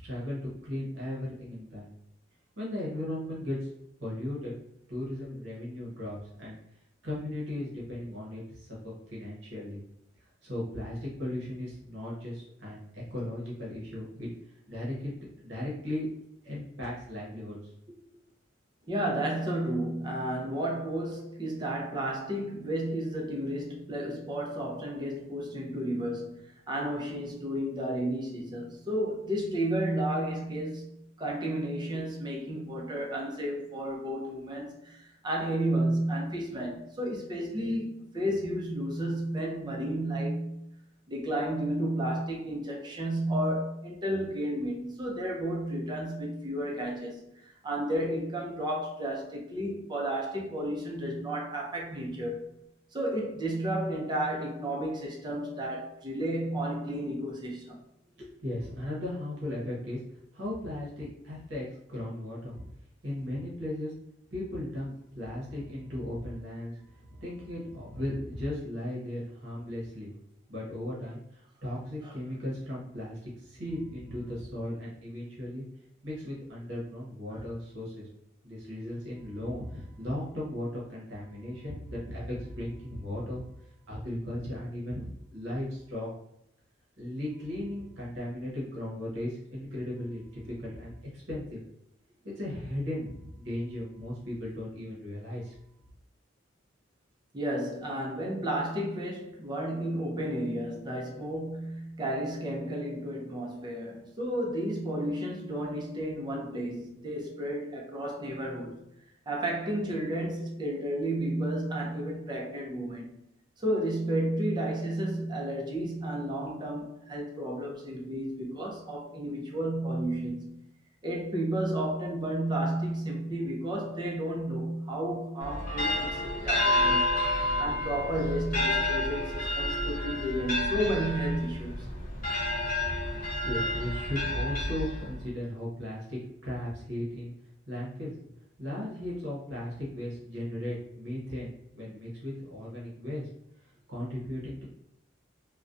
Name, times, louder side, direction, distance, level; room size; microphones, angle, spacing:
voice 1, 0.0-1.9 2.6-3.7 4.0-4.5 4.9-6.6 7.0-9.8 10.4-14.3 14.7-16.1 16.4-17.6 17.9-18.2 58.2-62.6 63.0-63.9 64.3-70.1 70.5-75.6 76.0-78.1 78.4-86.1 87.0-91.6 92.2-95.6 133.4-137.3 137.7-143.3 143.6-144.6, left 1 dB, 65° right, 0.8 m, -37 dB
voice 2, 18.9-26.4 26.7-40.6 41.1-52.5 52.9-57.8 72.0-72.1 97.3-108.8 109.3-113.1 113.6-120.6 121.0-127.2 127.6-131.9, right 1 dB, 25° right, 0.5 m, -32 dB
sound 1, 125.4-135.3, left 1 dB, 45° left, 0.6 m, -30 dB
2.3 x 2.1 x 2.5 m
head